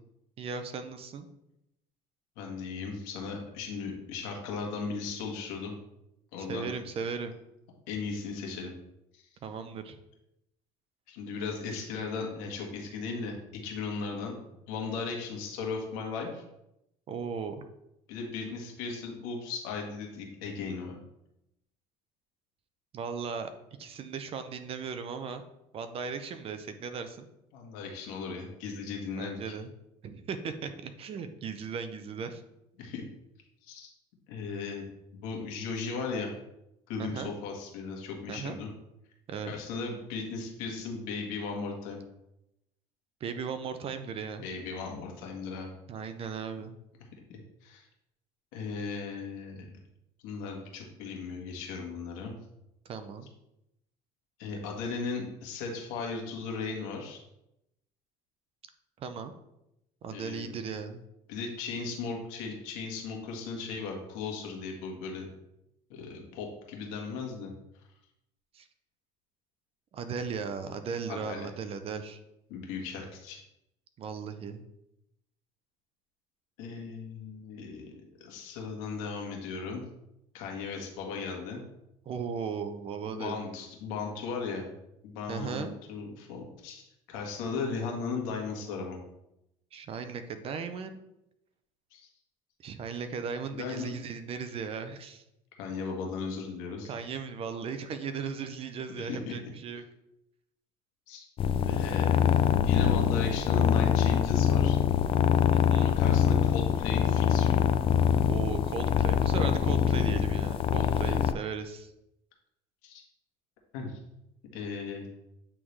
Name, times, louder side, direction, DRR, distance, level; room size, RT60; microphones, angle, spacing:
voice 1, 0.4-1.3 6.5-7.3 9.4-10.0 17.1-17.6 22.9-23.5 23.8-25.4 25.7-27.3 29.2-29.7 30.0-32.4 37.0-37.3 38.3-38.6 39.3-39.5 43.2-44.5 45.9-46.8 52.9-53.3 59.0-59.3 60.0-61.0 68.5-68.7 69.9-72.2 74.0-74.6 82.1-83.4 85.3-85.7 89.7-91.0 92.6-95.2 96.8-99.8 105.5-105.9 108.3-111.9, right 6 dB, 45° right, 9 dB, 0.7 m, -37 dB
voice 2, 2.4-5.7 6.3-6.7 7.9-8.7 9.1-9.2 11.1-13.4 13.6-14.3 14.7-16.4 18.1-21.0 27.5-29.5 32.8-33.0 33.7-33.9 34.3-34.8 35.1-36.3 36.9-38.7 39.5-42.0 44.4-45.7 47.6-47.9 48.5-49.7 50.2-52.3 54.4-57.2 60.1-60.6 61.3-65.3 65.9-67.5 71.1-71.5 72.5-73.4 76.6-79.8 80.3-81.6 83.1-84.7 85.0-86.8 87.1-89.0 91.9-92.1 93.5-93.9 95.6-96.9 99.0-99.3 101.1-101.3 101.7-102.2 102.6-104.8 105.8-107.6 109.6-109.7 110.8-111.2 112.8-113.0 113.7-113.9 114.5-115.1, left 4 dB, 85° left, 1 dB, 1.6 m, -37 dB
Cat purring, 101.4-111.3, left 9 dB, 40° left, 0.3 m, -24 dB
8.4 x 3.7 x 3.3 m, 0.85 s
supercardioid pair, 105°, 14 cm